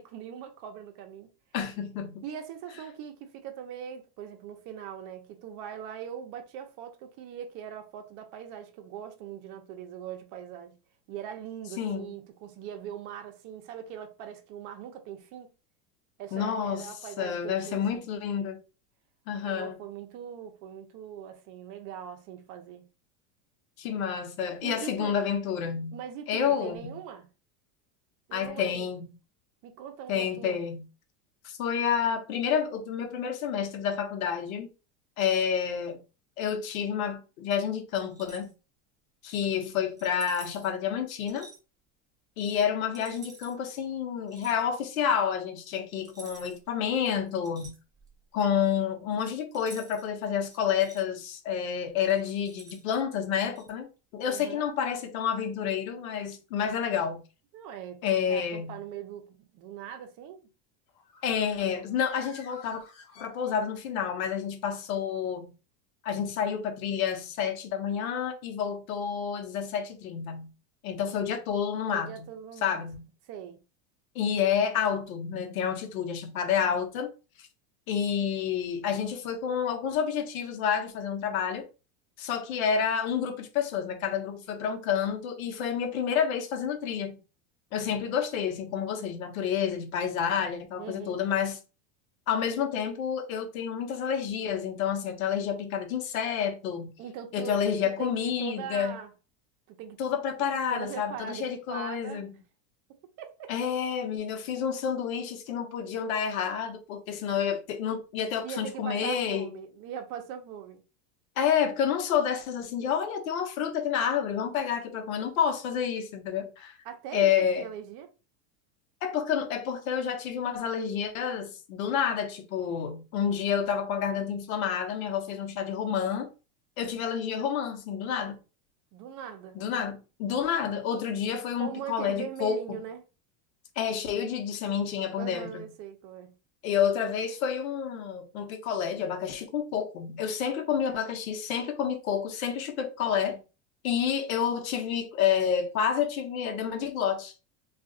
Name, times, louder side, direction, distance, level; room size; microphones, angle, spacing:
voice 1, 0.0-1.3 2.2-10.8 11.1-15.5 16.2-18.0 19.4-22.8 24.6-25.2 25.9-27.3 28.3-28.9 29.6-30.6 54.3-54.7 57.5-60.4 71.9-72.8 73.2-73.6 90.8-91.2 97.0-99.1 99.7-100.0 100.7-102.2 103.2-103.5 108.4-110.8 116.8-118.1 128.9-129.6 131.6-133.0 135.2-136.3, right 8 dB, 50° right, 0.8 m, -41 dB
voice 2, 1.5-2.2 11.8-12.1 16.3-16.9 17.2-18.6 19.3-19.7 23.8-26.0 26.3-27.0 28.3-29.1 30.1-30.8 31.4-34.7 35.2-36.0 36.4-38.5 39.2-41.5 42.4-47.7 48.3-53.9 54.1-57.2 58.0-58.8 61.2-62.8 63.2-65.5 66.0-70.5 70.8-72.3 72.6-73.1 74.1-77.1 77.4-77.5 77.9-81.6 82.2-87.2 87.7-91.6 92.3-96.9 97.3-99.0 100.0-102.3 103.5-109.5 111.4-116.8 117.1-117.7 119.0-126.3 126.8-128.4 129.5-132.8 133.8-135.7 136.6-143.4 143.8-147.3, left 8 dB, 85° left, 1.0 m, -29 dB
sound 1, 38.1-38.5 40.0-40.7 41.3-41.6 42.9-43.6 44.3-44.6 46.0-46.7 47.0-48.2 49.5-50.1 50.5-51.0 52.1-53.0 53.6-53.7, right 3 dB, 10° right, 0.8 m, -50 dB
Bird, 60.9-63.9, left 4 dB, 50° left, 1.1 m, -52 dB
2.5 x 2.5 x 3.7 m
supercardioid pair, 130°, 40 cm